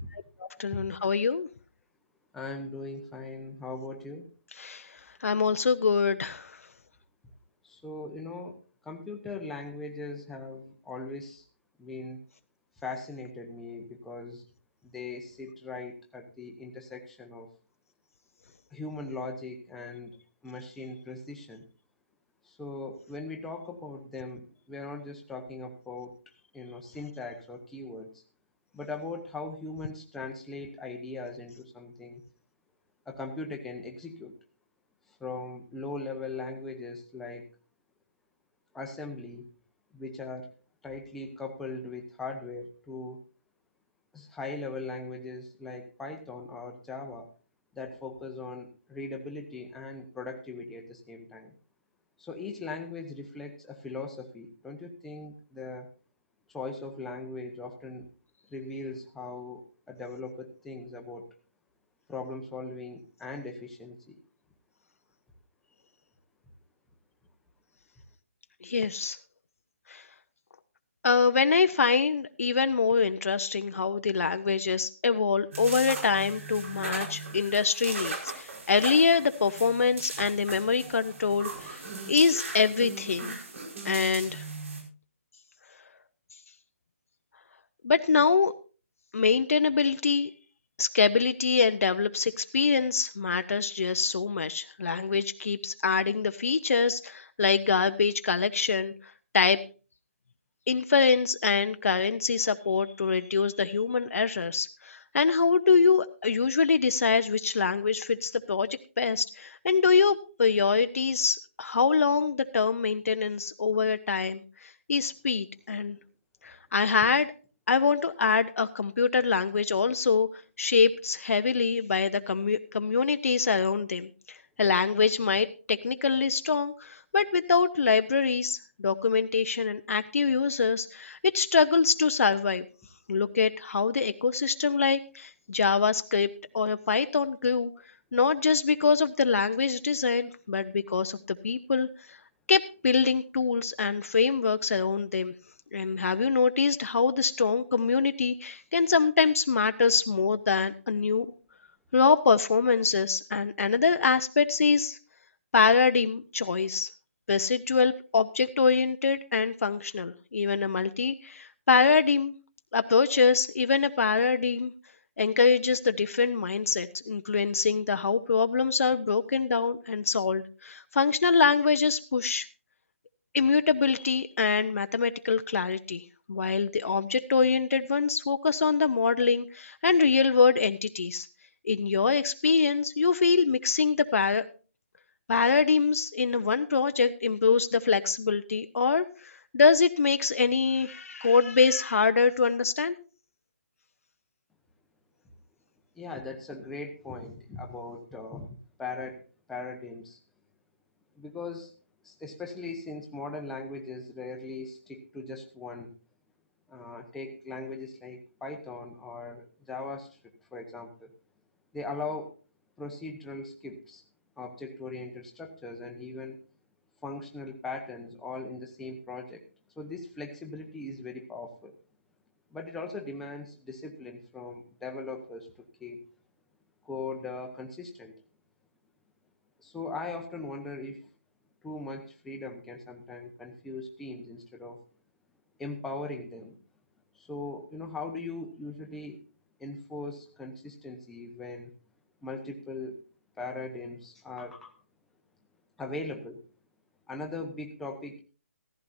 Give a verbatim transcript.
Afternoon. How are you? I'm doing fine. How about you? I'm also good. So, you know, computer languages have always been fascinated me because they sit right at the intersection of human logic and machine precision. So, when we talk about them, we are not just talking about, you know, syntax or keywords, but about how humans translate ideas into something a computer can execute, from low level languages like assembly, which are tightly coupled with hardware, to high level languages like Python or Java that focus on readability and productivity at the same time. So each language reflects a philosophy. Don't you think the choice of language often reveals how a developer thinks about problem solving and efficiency? Yes. Uh, when I find even more interesting how the languages evolve over a time to match industry needs. Earlier, the performance and the memory control is everything, and but now maintainability, scalability, and develops experience matters just so much. Language keeps adding the features like garbage collection, type inference, and currency support to reduce the human errors. And how do you usually decide which language fits the project best? And do you priorities how long the term maintenance over a time is speed? And I had I want to add a computer language also shaped heavily by the commu- communities around them. A language might technically strong, but without libraries, documentation, and active users, it struggles to survive. Look at how the ecosystem like JavaScript or a Python grew, not just because of the language design, but because of the people kept building tools and frameworks around them. And have you noticed how the strong community can sometimes matters more than a new raw performances? And another aspect is paradigm choice, procedural, object oriented, and functional. Even a multi paradigm approaches, even a paradigm encourages the different mindsets, influencing the how problems are broken down and solved. Functional languages push immutability and mathematical clarity, while the object oriented ones focus on the modeling and real world entities. In your experience, you feel mixing the para- paradigms in one project improves the flexibility, or does it makes any code base harder to understand? Yeah, that's a great point about uh, parad- paradigms because, s- especially since modern languages rarely stick to just one. Uh, take languages like Python or JavaScript, for example. They allow procedural skips, object oriented structures, and even functional patterns all in the same project. So, this flexibility is very powerful. But it also demands discipline from developers to keep code uh, consistent. So I often wonder if too much freedom can sometimes confuse teams instead of empowering them. So, you know, how do you usually enforce consistency when multiple paradigms are available? Another big topic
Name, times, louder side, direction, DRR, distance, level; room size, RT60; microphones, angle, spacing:
voice 1, 0.1-1.5 4.6-6.6 68.6-69.2 69.9-70.0 71.0-83.3 83.8-84.4 87.8-88.5 89.1-90.3 90.8-98.9 99.3-99.6 100.7-116.0 116.4-117.3 117.7-120.3 120.6-132.6 133.1-137.7 138.1-142.2 142.5-145.3 145.7-151.3 151.9-155.0 155.5-156.9 157.3-162.3 162.7-164.7 165.2-172.5 173.3-181.3 181.6-184.5 185.3-193.0, left 5 dB, 75° left, 9 dB, 0.7 m, -24 dB
voice 2, 2.3-4.3 7.6-8.6 8.8-11.4 11.8-12.2 12.8-14.4 14.9-17.5 18.7-20.2 20.4-21.6 22.4-26.1 26.5-28.2 28.7-32.2 33.1-34.3 35.2-37.5 38.7-39.5 39.9-40.5 40.8-43.2 44.1-47.3 47.7-51.5 52.2-55.9 56.5-58.1 58.5-61.3 62.1-64.2 195.9-199.2 199.5-200.2 201.2-201.7 202.0-205.9 206.7-210.2 210.5-211.1 211.7-212.3 212.8-214.0 214.4-216.4 217.0-219.4 219.8-221.8 222.5-226.0 226.8-228.1 229.6-231.0 231.6-234.8 235.6-236.6 237.2-239.2 239.6-241.7 242.2-243.0 243.4-244.7 245.8-246.4 247.1-248.2, left 3 dB, 5° left, 3 dB, 0.9 m, -39 dB
sound 1, 75.5-84.8, right 3 dB, 65° right, 4.8 m, -39 dB
15.0 x 14.5 x 2.6 m, 0.35 s
hypercardioid pair, 175°, 8 cm